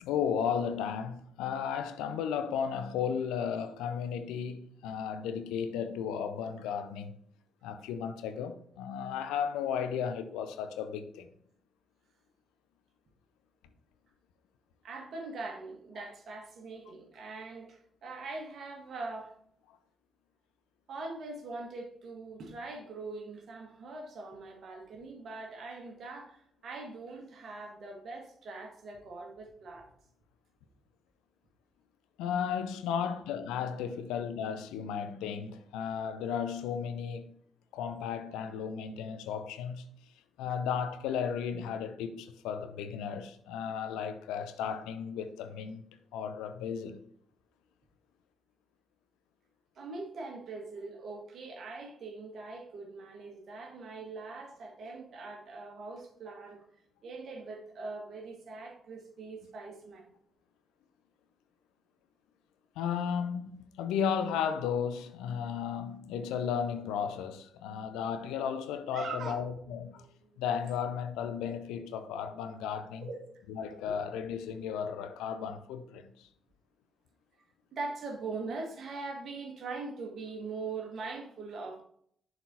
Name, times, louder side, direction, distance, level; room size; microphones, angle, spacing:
voice 1, 0.0-7.2 7.6-11.3 32.2-37.3 37.7-39.9 40.4-45.8 46.1-47.0 62.8-70.1 70.4-73.1 73.5-76.3, left 7 dB, 70° left, 0.5 m, -34 dB
voice 2, 14.8-19.3 20.9-29.9 49.7-56.7 57.0-60.1 68.9-69.4 70.0-70.4 73.0-73.4 77.7-81.8, right 3 dB, 55° right, 1.6 m, -42 dB
6.9 x 4.3 x 4.2 m
figure-of-eight pair, 40°, 0 cm